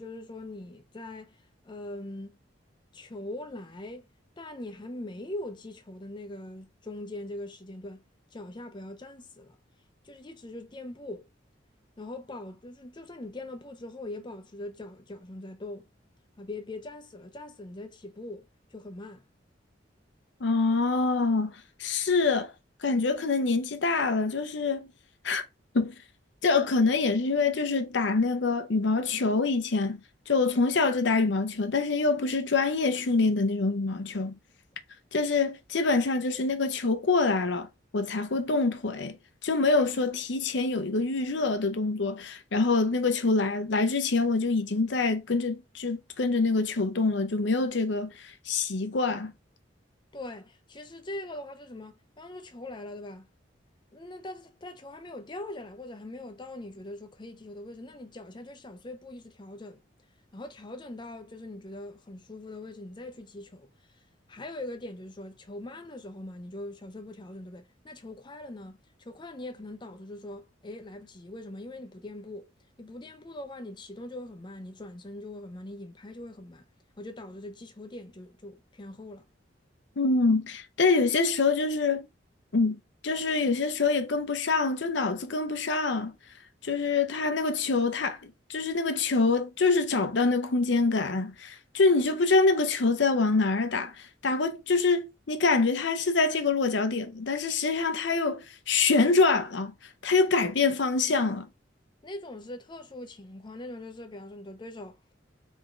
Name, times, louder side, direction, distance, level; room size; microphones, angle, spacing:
voice 1, 0.0-2.4 2.9-4.1 4.4-8.0 8.3-9.6 10.0-11.3 12.0-15.8 16.4-18.5 18.7-19.2 50.1-53.3 53.9-59.8 60.3-63.7 64.3-72.5 72.8-76.6 77.0-79.2 102.0-105.1, left 1 dB, 25° left, 0.6 m, -42 dB
voice 2, 20.4-22.5 22.8-24.9 25.2-25.4 25.7-25.9 26.4-30.0 30.3-34.3 35.1-37.7 37.9-49.3 80.0-82.1 82.5-86.1 86.6-99.7 100.0-101.5, left 3 dB, 70° left, 0.7 m, -25 dB
3.8 x 3.6 x 3.8 m
head